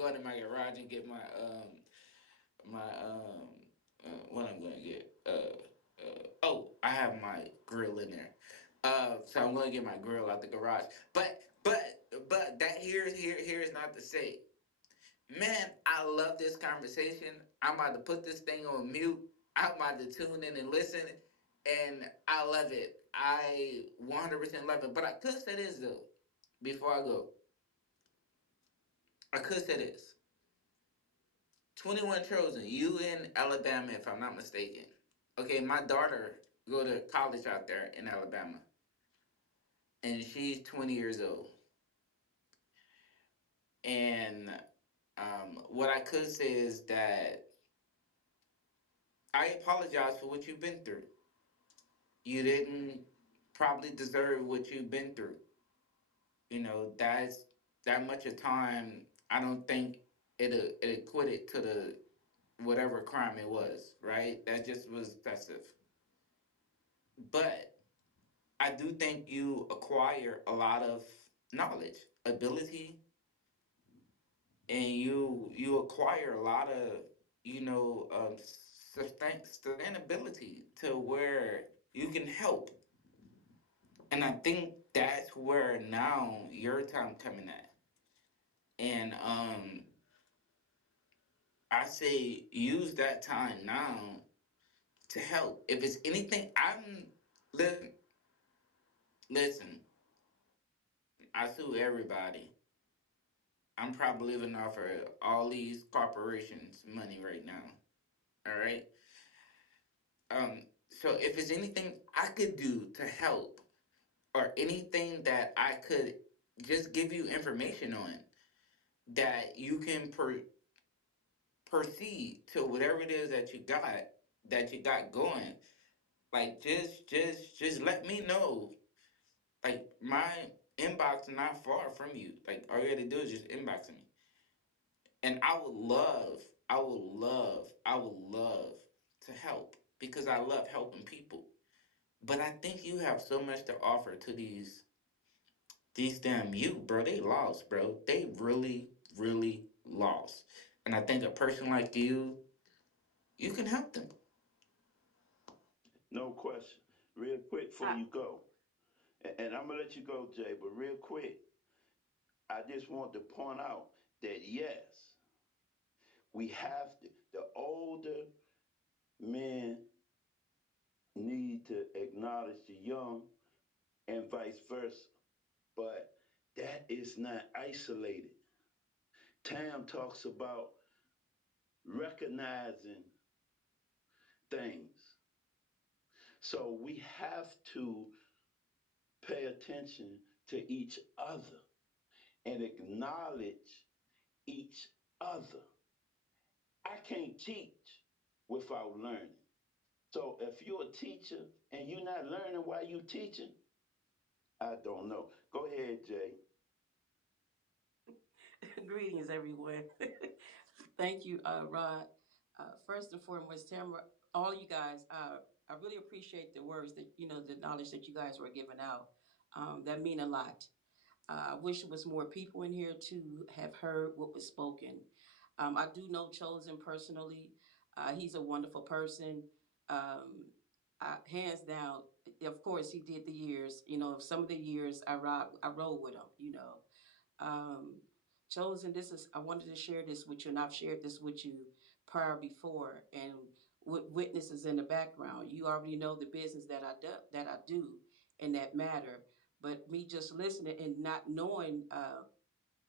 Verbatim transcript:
Go to my garage and get my um my um uh, what I'm gonna get. Uh, uh oh, I have my grill in there. Uh, so I'm gonna get my grill out the garage. But but but that here here here is not to say, man, I love this conversation. I'm about to put this thing on mute. I'm about to tune in and listen, and I love it. I one hundred percent love it. But I could say this though, before I go. I could say this. twenty-one Trojan, you in Alabama, if I'm not mistaken. Okay, my daughter go to college out there in Alabama, and she's twenty years old. And um, what I could say is that I apologize for what you've been through. You didn't probably deserve what you've been through. You know, that's that much of time. I don't think it it equated to the whatever crime it was, right? That just was excessive. But I do think you acquire a lot of knowledge, ability, and you you acquire a lot of, you know, um, sustain, sustainability to where you can help. And I think that's where now your time coming at. And um, I say use that time now to help. If it's anything, I'm listen. Listen, I sue everybody. I'm probably living off of all these corporations' money right now. All right. Um. So if it's anything I could do to help, or anything that I could just give you information on, that you can per- proceed to whatever it is that you got that you got going, like just just just let me know. Like my inbox is not far from you. Like all you gotta do is just inbox me, and I would love, I would love, I would love to help because I love helping people. But I think you have so much to offer to these these damn youth, bro. They lost, bro. They really, really lost. And I think a person like you, you can help them. No question. Real quick before you go, and, and I'm going to let you go, Jay, but real quick, I just want to point out that, yes, we have to, the older men need to acknowledge the young and vice versa. But that is not isolated. Tam talks about recognizing things. So we have to pay attention to each other and acknowledge each other. I can't teach without learning. So if you're a teacher and you're not learning while you're teaching, I don't know. Go ahead, Jay. Greetings, everyone. Thank you, uh, Rod. Uh, first and foremost, Tamara, all you guys, uh, I really appreciate the words that, you know, the knowledge that you guys were giving out. Um, that mean a lot. Uh, I wish there was more people in here to have heard what was spoken. Um, I do know Chosen personally. Uh, he's a wonderful person. Um, I, hands down, of course, he did the years. You know, some of the years I ride, I rode with him, you know. Um, Chosen, this is, I wanted to share this with you, and I've shared this with you prior before, and with witnesses in the background. You already know the business that I do, that I do in that matter. But me just listening and not knowing uh,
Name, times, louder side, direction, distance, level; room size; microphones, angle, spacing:
voice 1, 0.0-2.0 2.6-3.6 4.0-5.6 6.0-11.3 11.6-14.4 15.3-19.2 19.6-21.1 21.6-22.9 23.1-26.0 26.6-27.2 29.3-30.1 31.8-34.9 35.4-36.4 36.7-38.6 40.0-41.4 43.8-44.6 45.2-47.4 49.3-51.0 52.3-53.0 53.5-55.3 56.5-57.4 57.9-59.0 59.3-59.9 60.4-61.9 62.6-65.6 67.2-67.7 68.6-71.0 71.5-72.9 74.7-77.0 77.4-81.6 81.9-82.6 84.1-84.7 84.9-87.6 88.8-89.8 91.7-94.2 95.1-97.1 97.5-97.9 99.3-99.8 101.3-102.5 103.8-107.7 108.4-108.8 109.1-109.2 110.3-110.6 110.9-113.5 114.3-116.1 116.6-118.2 119.1-120.4 121.7-124.0 124.4-125.5 126.3-128.7 129.6-130.5 130.8-134.0 135.2-136.4 136.7-138.7 139.2-139.6 140.0-141.4 142.2-144.8 145.9-149.6 149.8-152.4 153.4-154.1, left 4 dB, 90° left, 0.5 m, -35 dB
voice 2, 156.1-156.8 157.2-158.4 159.2-161.4 162.5-163.9 164.2-165.1 166.0-168.3 169.2-169.8 171.2-173.3 174.1-175.1 175.8-176.1 176.6-178.3 179.1-180.7 181.8-183.1 184.2-185.1 186.1-188.3 189.2-190.2 190.5-191.6 192.1-193.8 194.5-194.9 195.2-195.7 196.8-198.0 198.5-199.4 200.1-203.6 204.6-206.4, left 3 dB, 5° left, 0.3 m, -44 dB
voice 3, 208.1-212.1 212.5-214.0 214.3-215.4 215.7-219.0 219.5-220.5 221.3-229.4 229.9-230.5 231.0-232.0 232.4-238.0 238.5-243.5 243.9-248.0 248.4-249.2 249.6-252.2, right 5 dB, 90° right, 0.4 m, -41 dB
2.9 x 2.1 x 2.2 m
head